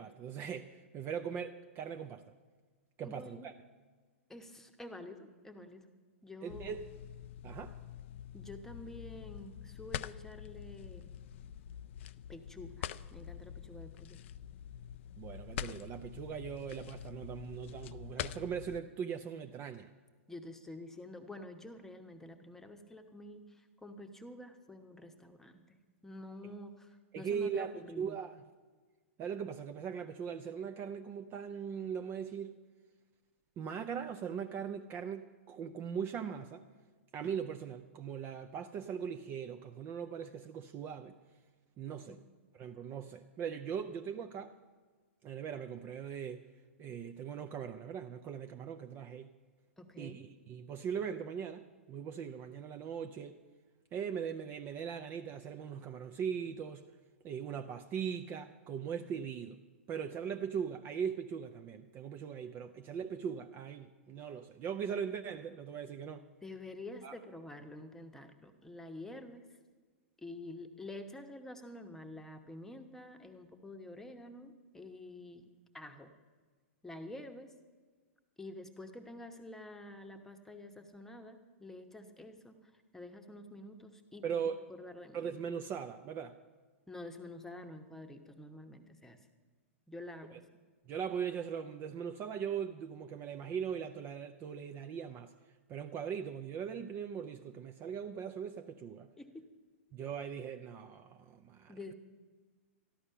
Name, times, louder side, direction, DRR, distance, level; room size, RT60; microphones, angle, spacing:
voice 1, 0.0-2.2 3.0-3.5 6.4-6.8 7.4-7.7 15.2-19.9 27.1-28.4 29.2-32.6 33.6-36.6 37.1-41.1 41.8-42.2 42.5-44.5 45.2-46.4 46.8-49.3 50.0-53.4 53.9-56.9 57.2-59.6 59.9-66.3 67.0-67.1 84.2-84.6 85.1-86.4 90.9-95.3 95.7-99.1 99.9-101.9, right 7 dB, 30° right, 8 dB, 0.5 m, -40 dB
voice 2, 3.0-3.5 4.3-5.9 6.2-6.8 8.3-11.1 12.3-14.2 20.3-25.8 26.0-28.2 42.1-42.2 49.8-50.3 66.4-69.5 70.2-75.4 75.7-76.1 76.8-77.5 78.4-84.4 84.8-85.2 86.9-89.2 89.9-90.5 99.2-99.5 101.7-101.9, left 2 dB, 5° left, 6 dB, 1.0 m, -48 dB
sound 1, 6.5-18.8, left 10 dB, 60° left, 0.3 m, -45 dB
13.0 x 11.5 x 5.6 m, 1.4 s
hypercardioid pair, 125°, 7 cm